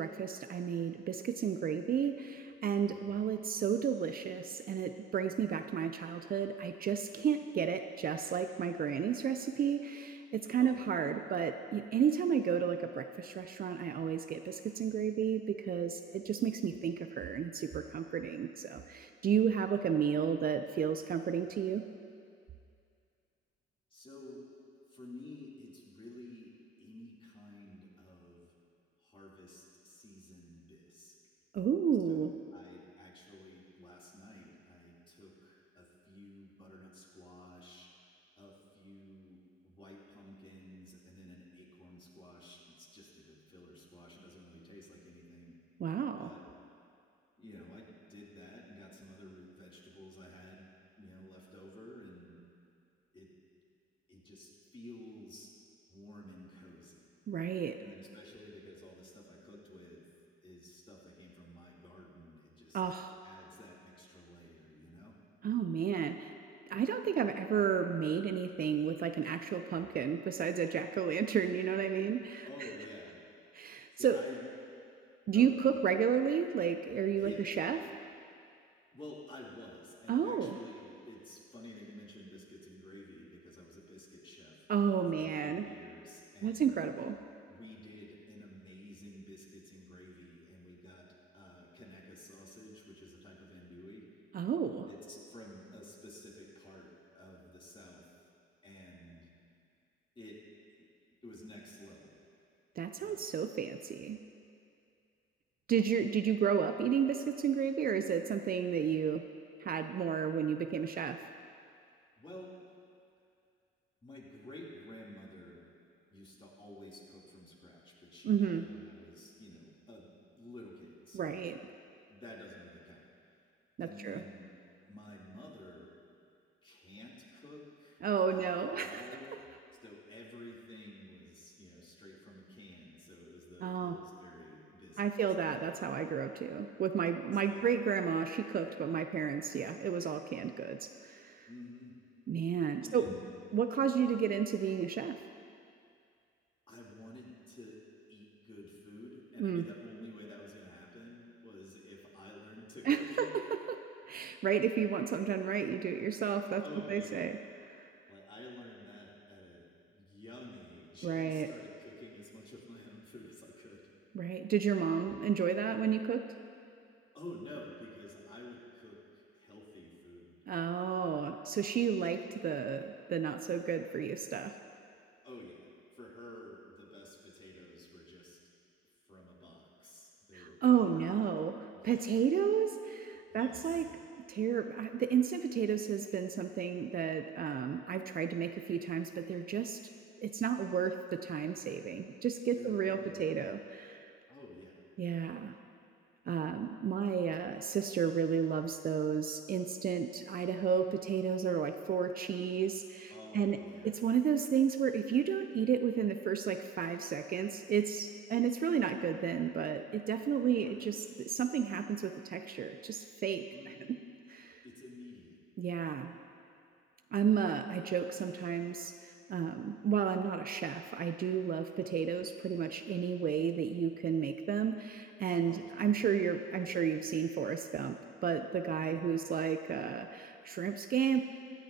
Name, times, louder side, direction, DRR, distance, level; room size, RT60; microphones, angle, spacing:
voice 1, 0.0-21.8 31.5-32.3 45.8-46.3 57.3-57.8 62.7-63.1 65.4-66.3 66.7-72.5 73.5-74.2 75.3-77.8 80.1-80.6 84.7-85.6 86.4-87.2 94.3-94.9 102.8-104.2 105.7-109.2 109.6-111.2 118.2-118.6 121.1-121.6 123.8-124.2 128.0-129.0 133.6-133.9 135.0-141.5 142.3-143.1 143.5-145.2 149.4-149.6 152.9-153.3 154.1-156.6 156.9-157.4 157.8-157.9 161.0-161.5 164.1-166.2 170.5-174.5 180.3-181.5 181.8-183.9 184.3-189.8 190.2-194.1 195.0-195.6 196.3-203.6 203.8-214.0 214.3-214.6 215.6-216.1 217.1-231.2, right 8 dB, 45° right, 8 dB, 0.5 m, -32 dB
voice 2, 2.8-3.3 10.6-10.9 23.9-24.4 24.9-26.5 26.8-28.5 29.0-31.1 32.1-37.9 38.4-45.6 46.2-46.4 47.4-50.6 51.0-52.4 53.1-53.3 54.1-55.5 55.9-57.1 57.8-60.0 60.4-62.8 63.2-65.1 72.4-73.2 73.9-74.5 75.3-75.8 77.1-77.9 78.9-84.5 85.1-86.8 87.5-91.1 91.3-94.0 94.8-98.0 98.6-99.3 100.1-100.4 101.2-102.2 103.0-103.2 112.2-112.7 114.0-115.7 116.1-121.5 122.1-123.0 123.3-123.4 123.8-124.5 124.8-125.9 126.6-128.0 128.3-129.4 129.8-135.7 137.5-137.7 141.5-141.9 142.8-143.3 146.7-147.8 148.1-153.3 154.1-154.5 156.6-157.2 158.1-163.8 167.1-170.4 175.2-178.4 178.8-181.4 181.7-182.1 183.3-183.8 192.5-193.6 194.3-194.8 203.1-204.1 210.5-210.8 213.5-213.9 214.6-215.4 225.4-226.2 226.5-227.2 228.8-229.2, left 1 dB, 25° left, -4 dB, 3.1 m, -52 dB
16.5 x 13.0 x 2.8 m, 2.4 s
cardioid pair, 90°, 20 cm